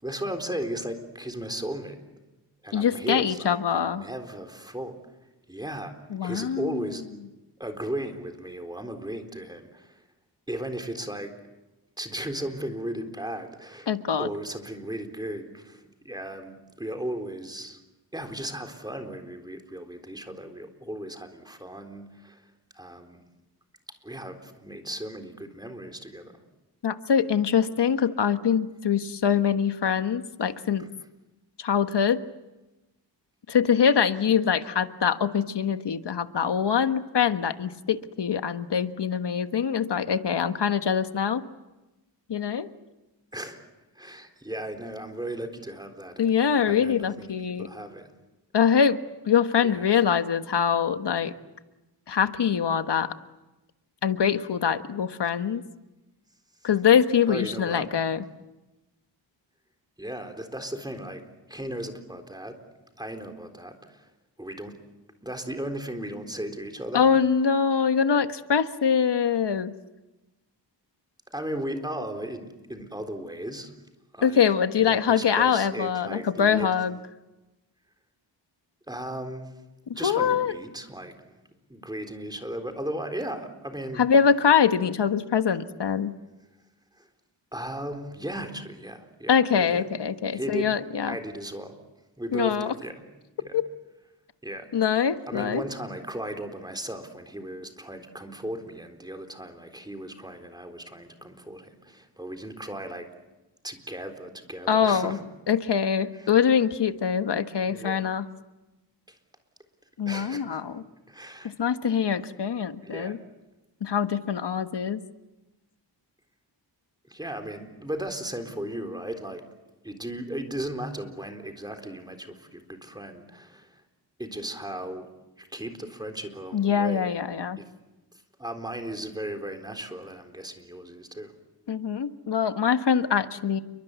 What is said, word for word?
That's what I'm saying. It's like he's my soulmate. And you I'm just get each other. Never fall. Yeah. Wow. He's always agreeing with me, or I'm agreeing to him. Even if it's like to do something really bad. Oh God. Or something really good. Yeah, we are always yeah, we just have fun when we, we, we are with each other. We are always having fun. Um, we have made so many good memories together. That's so interesting because I've been through so many friends like since childhood. So to hear that you've like had that opportunity to have that one friend that you stick to and they've been amazing, it's like, okay, I'm kind of jealous now, you know? Yeah, I know. I'm very lucky to have that. Yeah, I really lucky. Have it. I hope your friend realizes how like happy you are that and grateful that you're friends. Because those people oh, you shouldn't let go. Yeah, that's, that's the thing. Like, he knows about that. I know about that. But we don't. That's the only thing we don't say to each other. Oh no, you're not expressive. I mean, we are in, in other ways. Okay, but do you like hug it out ever? It, like a bro hug? Um, just what? When we meet, like greeting each other. But otherwise, yeah. I mean, have you ever cried in each other's presence then? Um, yeah, actually, yeah. yeah okay, yeah. okay, okay. He so did, you're, yeah. I did as well. We both no. did, yeah, yeah, yeah. No, I mean, no. One time I cried all by myself when he was trying to comfort me, and the other time, like, he was crying and I was trying to comfort him. But we didn't cry, like, together, together. Oh, okay. It would have been cute, though, but okay, fair yeah. enough. Wow. It's nice to hear your experiences yeah. and how different ours is. Yeah, I mean, but that's the same for you, right? Like, you do. It doesn't matter when exactly you met your your good friend. It's just how you keep the friendship along yeah, the way. Yeah, yeah, yeah, yeah. Uh, mine is very, very natural, and I'm guessing yours is too. Mm-hmm. Well, my friends actually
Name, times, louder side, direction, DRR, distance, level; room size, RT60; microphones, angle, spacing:
voice 1, 0.0-2.0 2.6-5.0 5.5-6.0 6.2-7.0 7.6-10.0 10.5-11.4 12.0-13.9 14.2-17.8 18.1-23.2 23.9-26.4 30.8-30.9 43.3-43.7 43.9-46.4 46.7-48.1 49.6-49.9 57.3-57.9 60.0-61.2 61.5-62.6 63.0-64.1 64.4-64.8 65.2-67.0 71.3-73.7 74.1-74.4 74.8-76.7 78.9-79.5 79.9-81.2 81.7-84.0 87.0-87.1 87.5-89.8 90.3-90.7 91.0-91.7 92.2-93.0 93.4-93.6 94.4-94.7 95.3-103.1 103.6-105.2 106.1-106.3 107.7-108.0 109.1-109.2 110.1-110.6 111.1-111.7 112.8-113.2 117.0-119.4 119.8-123.8 124.2-125.1 125.4-127.7 128.4-131.3, right 1 dB, 10° right, 5 dB, 3.9 m, -36 dB
voice 2, 2.7-4.1 6.1-6.9 13.9-14.3 26.8-30.8 31.6-32.2 33.5-41.4 42.3-42.7 46.2-47.7 48.5-51.3 52.1-53.1 54.0-55.6 56.6-58.2 66.9-69.7 74.2-77.0 80.0-80.5 84.0-86.2 89.3-91.2 92.3-92.7 93.5-93.6 94.7-95.6 104.7-105.2 105.5-108.3 110.0-110.8 111.4-113.2 113.8-115.0 126.5-127.6 131.7-133.6, left 7 dB, 70° left, 9 dB, 1.4 m, -24 dB
29.5 x 23.5 x 8.2 m, 1.0 s
wide cardioid pair, 95°, 43 cm